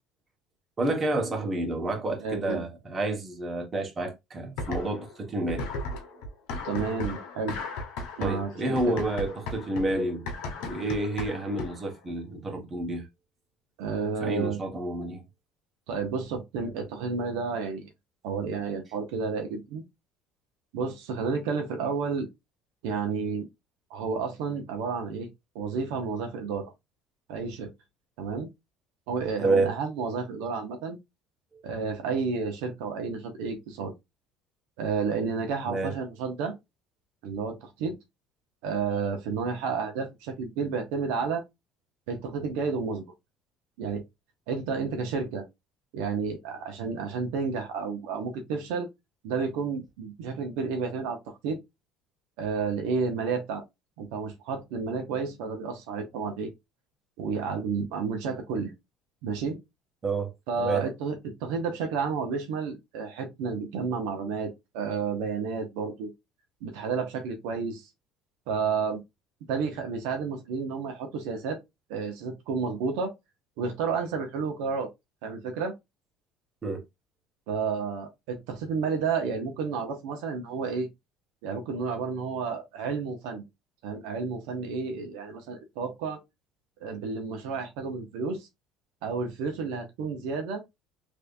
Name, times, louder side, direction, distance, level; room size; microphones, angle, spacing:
voice 1, 0.8-5.7 8.2-13.1 14.2-15.2 29.4-29.7 35.7-35.9 60.0-60.9 76.6-76.8, right 2 dB, 30° right, 1.4 m, -29 dB
voice 2, 2.2-2.6 6.6-7.6 8.2-9.1 13.8-14.6 15.9-17.9 18.2-19.8 20.7-22.3 22.8-23.5 23.9-25.3 25.5-26.7 27.3-27.7 28.2-28.5 29.1-31.0 31.6-33.9 34.8-36.5 37.2-38.0 38.6-41.4 42.1-43.1 43.8-44.0 44.5-45.5 45.9-48.9 49.2-51.6 52.4-53.6 54.0-56.5 57.2-58.7 59.2-59.6 60.5-66.1 66.6-67.9 68.5-69.0 69.5-71.6 71.9-73.1 73.6-74.9 75.2-75.7 77.5-80.9 81.4-83.5 83.8-86.2 86.8-88.5 89.0-90.6, right 5 dB, 85° right, 1.1 m, -31 dB
sound 1, 4.6-5.2 5.5-11.9, left 3 dB, 85° left, 1.0 m, -36 dB
3.5 x 3.2 x 2.6 m
cardioid pair, 115°, 0 cm